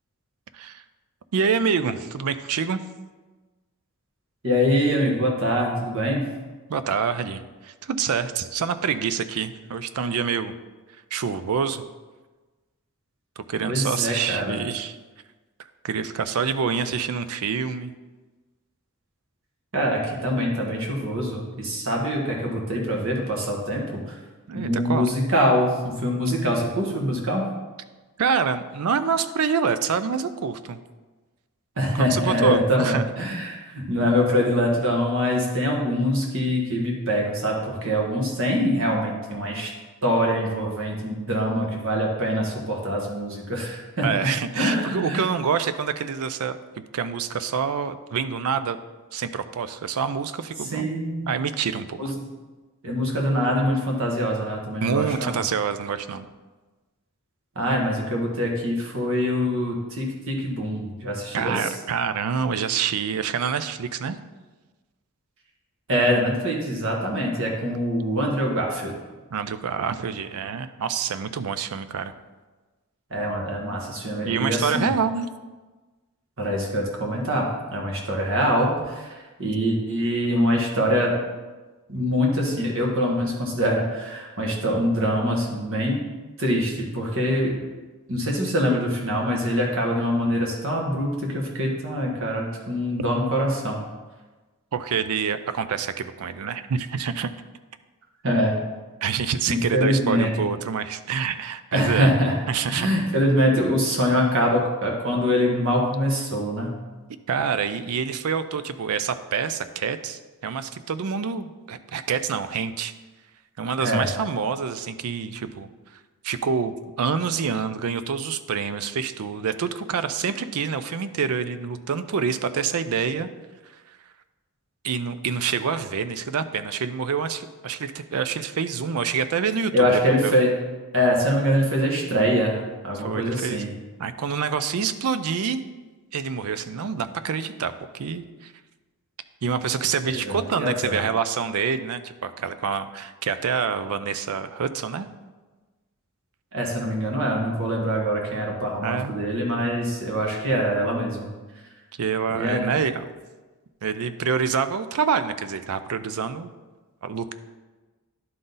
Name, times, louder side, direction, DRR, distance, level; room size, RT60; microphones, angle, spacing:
voice 1, 1.3-2.8 6.7-10.5 11.1-11.8 13.4-15.0 15.8-17.9 24.5-25.1 28.2-30.8 31.9-33.0 44.0-46.6 46.9-48.8 49.1-50.9 51.3-52.0 54.8-56.2 61.3-64.2 69.3-72.1 74.2-75.3 94.7-97.3 99.0-102.1 102.5-102.9 107.3-112.9 113.6-115.7 116.2-123.3 124.8-130.3 132.9-133.6 134.0-135.6 136.1-138.5 139.4-145.1 148.8-149.1 152.0-153.1 153.8-156.5 157.0-157.3, right 6 dB, 80° right, 12 dB, 0.4 m, -26 dB
voice 2, 4.4-6.2 13.7-14.6 19.7-24.2 24.5-27.4 31.8-39.7 40.0-44.1 44.5-45.3 50.7-51.3 52.0-52.1 52.8-55.4 57.5-61.7 65.9-68.9 73.1-74.9 76.4-81.1 81.9-86.0 86.4-87.6 88.1-93.8 98.2-98.6 99.5-100.3 101.7-102.4 102.7-106.7 113.8-114.1 129.7-130.5 130.9-133.7 140.1-141.0 146.5-151.3 152.3-152.6, equal, 65° right, -1 dB, 1.6 m, -24 dB
11.0 x 3.8 x 3.9 m, 1.3 s
head